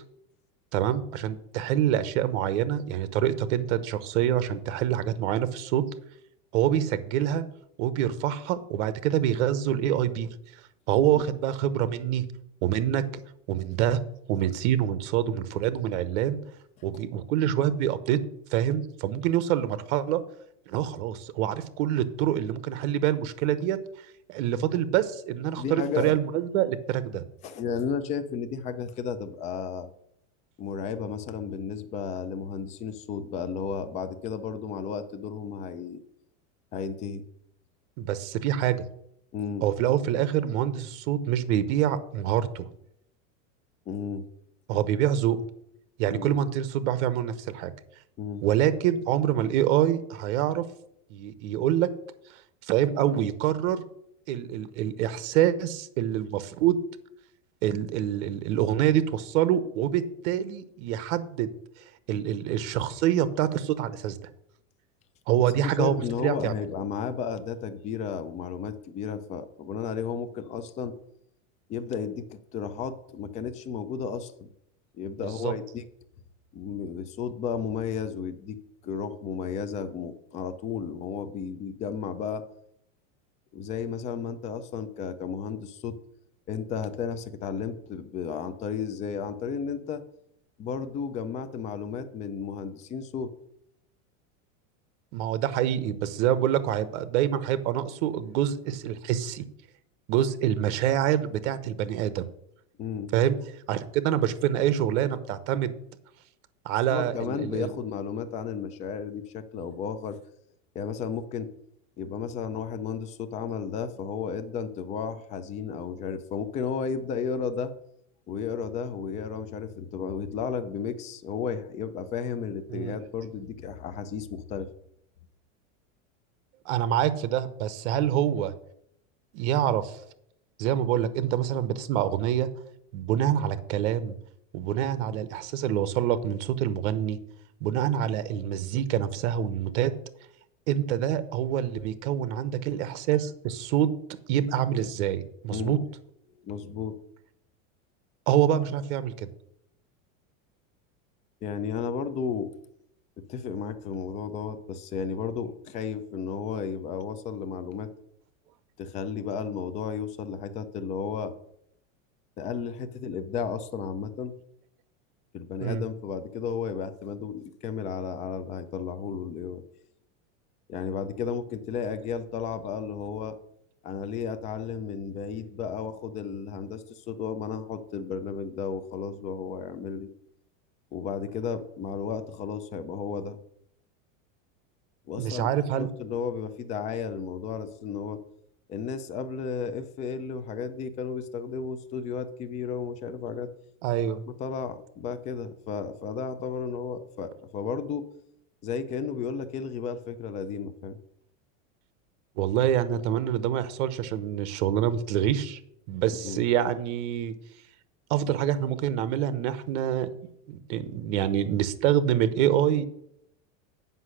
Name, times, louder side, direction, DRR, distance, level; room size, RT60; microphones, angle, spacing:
voice 1, 0.7-5.8 6.5-7.4 7.8-10.3 10.9-12.2 12.6-13.0 13.5-14.0 14.3-16.4 16.8-18.2 18.5-20.2 20.7-23.8 24.3-27.2 38.0-38.8 39.6-42.7 44.7-45.4 46.0-47.7 48.4-50.6 51.1-51.9 52.7-53.8 54.3-56.8 57.6-61.5 62.1-64.2 65.3-66.5 75.4-75.5 95.1-99.4 100.1-102.2 103.1-103.4 103.7-105.7 106.6-107.7 122.7-123.0 126.7-128.5 129.3-129.9 130.6-132.5 132.9-134.1 134.5-137.2 137.6-139.9 140.7-143.9 144.3-145.8 148.3-149.3 165.6-165.8 185.2-185.9 193.8-194.2 202.4-205.6 205.9-207.3 208.1-210.1 210.5-212.9, right 11 dB, 60° right, 14 dB, 1.0 m, -26 dB
voice 2, 25.6-26.1 27.4-29.9 30.6-36.0 36.7-37.2 39.3-39.6 43.9-44.3 46.1-46.4 48.2-48.4 65.6-70.9 71.7-74.5 74.9-75.9 76.5-78.6 78.8-82.4 83.5-86.0 86.5-90.0 90.6-93.3 102.8-103.1 106.9-110.2 110.7-111.5 112.0-117.7 118.3-124.7 145.5-145.8 146.4-147.0 151.4-152.5 153.3-157.9 158.8-161.3 162.4-164.3 165.3-169.6 170.7-173.4 173.8-180.1 180.9-183.4 185.1-185.5 185.8-188.2 188.7-193.5 194.4-198.1 198.6-201.0 206.1-206.4, left 6 dB, 20° left, 10 dB, 0.4 m, -33 dB
8.0 x 5.5 x 6.3 m, 0.74 s
supercardioid pair, 150°, 40 cm